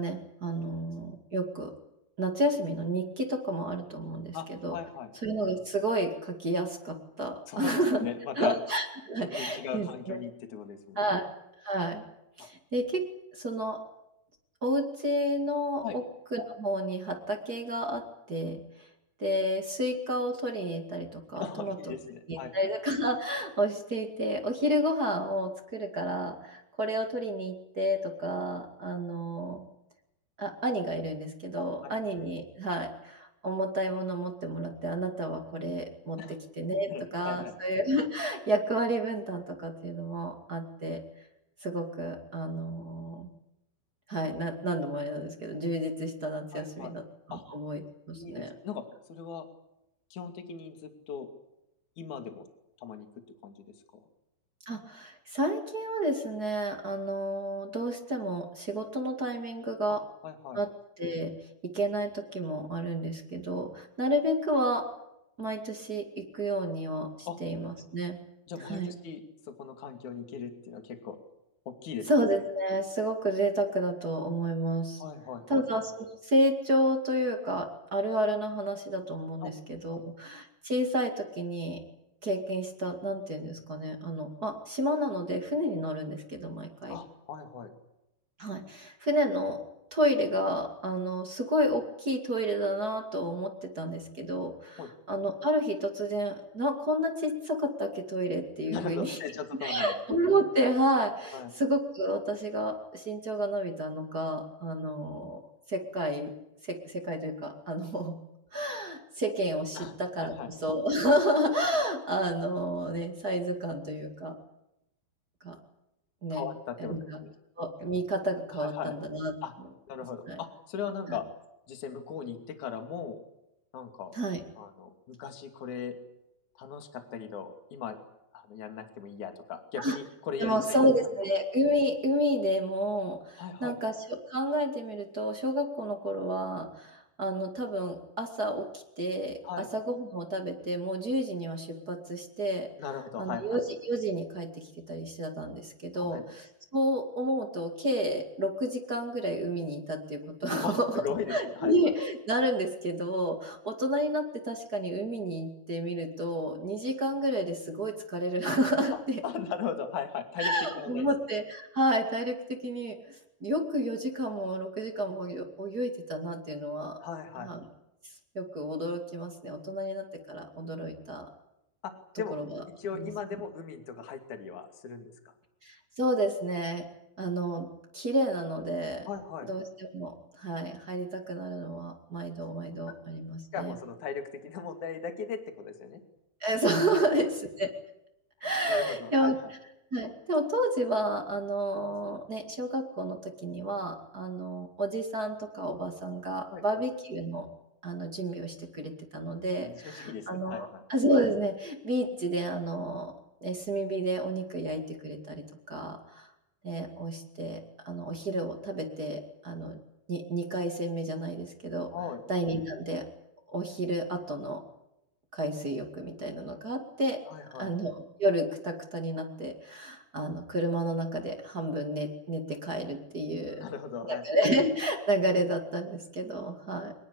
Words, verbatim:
ね、あの、よく夏休みの日記とかもあると思うんですけあ、はいど、はい。そういうのがすごい書きやすかった。そうですよね。また、全然違うです環境にね。行ってってことですもんね。はい、はい。で、けその、お家のはい。奥の方に畑があって、で、スイカを取りに行ったりとか、トマトを取いいですね。りに行ったはいはい。りとかをしていて、お昼ご飯を作るから、これを取りに行ってとか、あの、あ、兄がいるんですけあ、ど、はい。兄にはい、重たいもの持ってもらって、あなたはこれ持ってきてねうん、はいとか、はい。そういう役割分担とかっていうのもあって、すごくあの、はい、な何度もあれなんですけど、充実した夏はいはい。休みだったのあ、覚えてますね。いいです。なんか、それは基本的にずっと、今でもたまに行くって感じですか？あ、最近はですね、あの、どうしても仕事のタイミングあ、がはいはい。あって、行けない時もあるんですけど、なるべくは毎年行くようにはしあ、ていますね。じゃ、毎はい。年そこの環境に行けるっていうのは結構おっきいですそうですね、すごく贅沢だと思います。はいはいはい。ただ、その成長というか、あるあるな話だと思うんであ、すけど、小さい時に経験した、何て言うんですかね、あの、ま、島なので船に乗るんですけど、毎回。あ、はいはい。はい。船のトイレが、あの、すごいおっきいトイレだなと思ってたんですけど、はい。あの、ある日突然、なこんなちっさかったっけ、トイレっていう風に成長とともに。思ってはい。はい。すごく私が身長が伸びたのか、あの、せっかいせ世界というか、あの、世間を知ったからはいはい。こそ、あの、ね、サイズ感というかか、ね、変わったってえ、なんか、ことですね。あ、見方が変わったはいはい。んだなってあ、思います。なるほど。はい。あ、それはなんはい。か、実際向こうに行ってからも、なんか、はい。あの、昔これ楽しかったけど、今、あの、やんなくてもいいやとか、逆にこれでやりもそうたいなとかってですね、海海でも、はいはい。なんか、しょ考えてみると、小学校の頃は、あの、多分朝起きて、はい。朝ごはんを食べて、もうじゅうじには出発して、なるほど、あの、はいはい。よじよじに帰ってきてたりしてたんですけど、はい。そう思うと、計ろくじかんぐらい海にいたっていうことあ、すごいですね。はいにはい。なるんですけど、大人になって確かに海に行ってみると、にじかんぐらいですごい疲れるなってあ、なるほど、はいはい。体力的な問題ですね。思って、はい、体力的によくよじかんもろくじかんもよ泳いでたなっていうのは、はいはい。はい、よく驚きますね。大人になってから驚いたあ、でも、ところがあ一応りますね。今でも海とか入ったりはするんですか？そうですね。あの、綺麗なので、はいはい。どうしても、はい、入りたくなるのは毎度毎度ありますね。しかもその体力的な問題だけでってことですよね？え、そうですね。なるほど、でもはいはい。はい。でも当時は、あの、ね、小学校の時には、あの、おじさんとかおばさんがはい。バーベキューの、あの、準備をしてくれてたので、めっちゃいいですね。あのはいはい。あ、そうですね、ビーチで、あの、ね、炭火でお肉焼いてくれたりとか、ね、をして、あの、お昼を食べて、あの、ににかい戦目じゃないですけど、はい。だいにだんでお昼後の海水浴みたいなのがあって、はいはい。あの、夜クタクタになって、あの、車の中で半分ね寝て帰るっていうなるほど、はい。流れ流れだったんですけど、はい。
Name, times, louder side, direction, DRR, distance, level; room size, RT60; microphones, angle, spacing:
voice 1, 0.0-1.7 2.2-4.8 5.2-8.0 8.3-10.2 10.9-11.3 11.6-12.0 12.4-13.0 13.3-13.8 14.6-16.0 16.3-18.6 19.2-21.9 22.3-29.6 30.4-41.0 41.6-43.3 44.1-48.5 54.6-60.0 60.5-60.7 61.0-61.3 61.6-64.9 65.4-68.2 68.7-68.9 72.1-75.0 75.5-81.8 82.2-87.0 88.4-89.6 89.9-99.2 99.6-105.4 105.7-106.3 106.7-108.2 108.5-114.4 115.4-115.6 116.2-116.4 116.8-117.2 117.6-119.3 120.3-120.4 121.1-121.2 124.1-124.4 129.8-130.0 130.4-142.7 143.2-146.5 146.7-151.0 151.3-159.2 160.4-167.0 167.4-167.6 168.3-171.3 172.3-172.6 172.9-173.1 175.6-176.9 177.2-177.7 177.9-179.1 179.5-183.7 186.4-187.3 187.6-187.7 188.4-189.4 189.9-197.5 197.8-203.1 203.4-206.3 206.6-209.8 210.1-211.9 212.3-213.0 213.5-214.6 215.3-217.2 217.6-223.6 224.0-226.9, right 1 dB, 35° right, 3 dB, 1.6 m, -31 dB
voice 2, 4.3-5.1 7.5-8.6 9.2-11.1 12.4-12.5 15.8-16.0 21.4-22.5 31.6-31.9 36.2-36.4 36.9-37.5 46.5-46.9 47.3-47.4 48.1-48.8 49.1-49.5 50.1-51.3 52.0-52.4 52.8-53.1 53.4-53.5 60.2-60.6 67.3-67.4 68.5-71.2 71.7-72.1 75.0-75.6 79.4-79.5 79.9-80.0 86.9-87.7 94.8-94.9 98.7-99.9 101.3-101.5 109.8-109.9 110.2-110.5 116.3-116.9 117.2-117.3 118.5-118.9 119.4-119.5 119.9-121.2 121.7-123.2 123.7-124.1 124.6-126.0 126.6-128.0 128.3-130.9 133.4-133.8 139.4-139.7 142.8-143.6 146.0-146.3 150.6-151.7 158.8-161.1 167.0-167.5 171.8-171.9 172.2-172.4 172.8-175.1 179.1-179.5 182.9-183.0 183.5-186.0 186.9-187.0 188.7-189.3 196.5-196.8 199.6-200.8 211.9-212.2 217.3-217.7 223.5-224.3, left 7 dB, 45° left, 6 dB, 3.4 m, -38 dB
25.0 x 21.0 x 8.3 m, 0.86 s
omnidirectional pair, 5.4 m